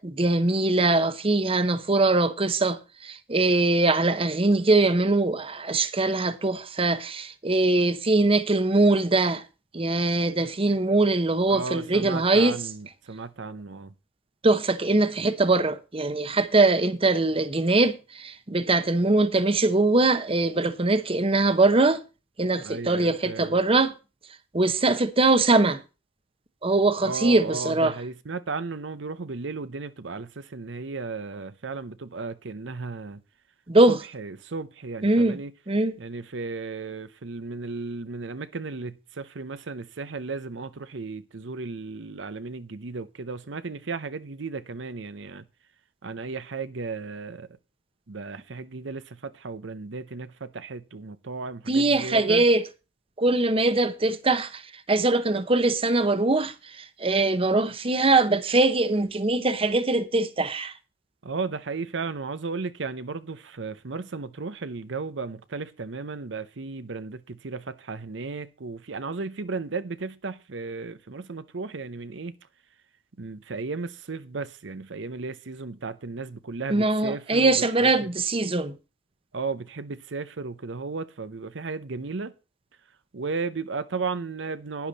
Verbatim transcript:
جميلة فيها نافورة راقصة، آه، على أغاني كده يعملوا أشكالها تحفة. آه، في هناك المول ده، يا ده في المول اللي هو في اه الريجل سمعت هايتس. عن سمعت عنه اه. تحفة كأنك في حتة بره، يعني حتى انت الجناب بتاعت المول وانت ماشي جوه، آه، بلكونات كأنها بره، كأنك في ايوه إيطاليا في حتة فعلا. بره. والسقف بتاعه سما، هو خطير اه اه ده بصراحة. حقيقي، سمعت عنه ان هو بيروحوا بالليل والدنيا بتبقى على اساس ان هي فعلا بتبقى كأنها ضغط. صبح صبح يعني مم. فاهماني. مم. يعني في في ال- من ال من الاماكن اللي تسافري مثلا الساحل لازم اه تروحي تزوري العلمين الجديدة وكده، وسمعت ان فيها حاجات جديدة كمان يعني عن اي حاجة. بقى في حاجات جديدة لسه فاتحة وبراندات هناك فتحت ومطاعم وحاجات في زيادة. حاجات كل مادة بتفتح. عايزة اقول لك انا كل سنة بروح، آه، بروح فيها بتفاجئ من كمية الحاجات اللي بتفتح. اه ده حقيقي فعلا، وعاوز اقولك يعني برضو في في مرسى مطروح الجو بقى مختلف تماما، بقى في براندات كتيرة فاتحة هناك، وفي انا عاوز اقولك في براندات بتفتح في في مرسى مطروح يعني من ايه، م- في ايام الصيف بس، يعني في ايام اللي هي السيزون بتاعت الناس كلها ما هو بتسافر هي وبتحب. شباب سيزون. اه بتحب تسافر وكده هوت، فبيبقى في حاجات جميلة، وبيبقى طبعا بنقعد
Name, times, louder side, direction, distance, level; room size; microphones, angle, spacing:
voice 1, 0.0-9.4 9.7-12.6 14.4-22.0 22.4-23.9 24.5-25.8 26.6-27.9 33.7-33.9 35.0-35.4 35.7-36.0 51.7-52.6 53.2-54.6 54.9-60.7 76.7-78.7, right 2 dB, 30° right, 1.0 m, -22 dB
voice 2, 11.5-13.9 22.6-23.6 27.0-33.2 33.9-35.5 36.0-45.4 46.0-47.5 48.1-52.5 61.2-72.3 73.2-78.1 79.3-82.3 83.1-84.9, right 4 dB, 70° right, 0.8 m, -34 dB
11.5 x 10.0 x 4.1 m
head